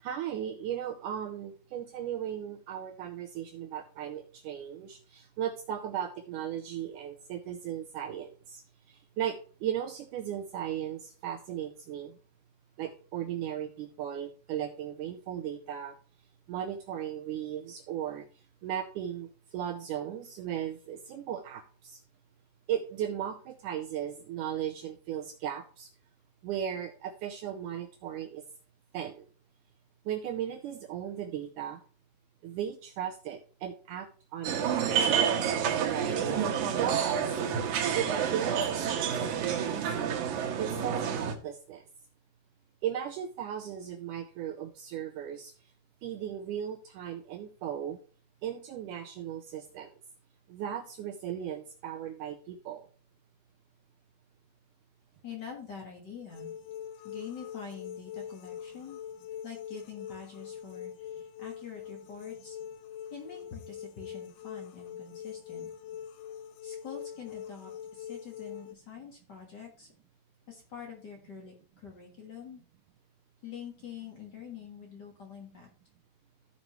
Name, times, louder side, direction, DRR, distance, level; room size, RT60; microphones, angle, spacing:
voice 1, 0.0-8.6 8.9-12.1 12.8-16.0 16.5-18.2 18.6-19.3 19.5-22.0 22.7-25.9 26.4-28.4 28.9-29.3 30.1-31.8 32.4-35.4 35.9-36.3 36.8-37.3 37.9-40.2 40.6-41.8 42.8-45.5 46.0-48.0 48.4-49.9 50.5-52.9, right 10 dB, 90° right, 3 dB, 1.8 m, -36 dB
sound 1, 34.4-41.3, right 7 dB, 65° right, 2.0 m, -29 dB
voice 2, 55.2-56.5 57.0-59.0 59.4-62.6 63.1-65.7 66.6-69.9 70.5-72.6 73.4-75.7, left 7 dB, 60° left, 1 dB, 1.1 m, -45 dB
sound 2, 56.3-68.7, left 9 dB, 85° left, 1.8 m, -43 dB
14.5 x 5.3 x 3.1 m, 0.40 s
omnidirectional pair, 4.5 m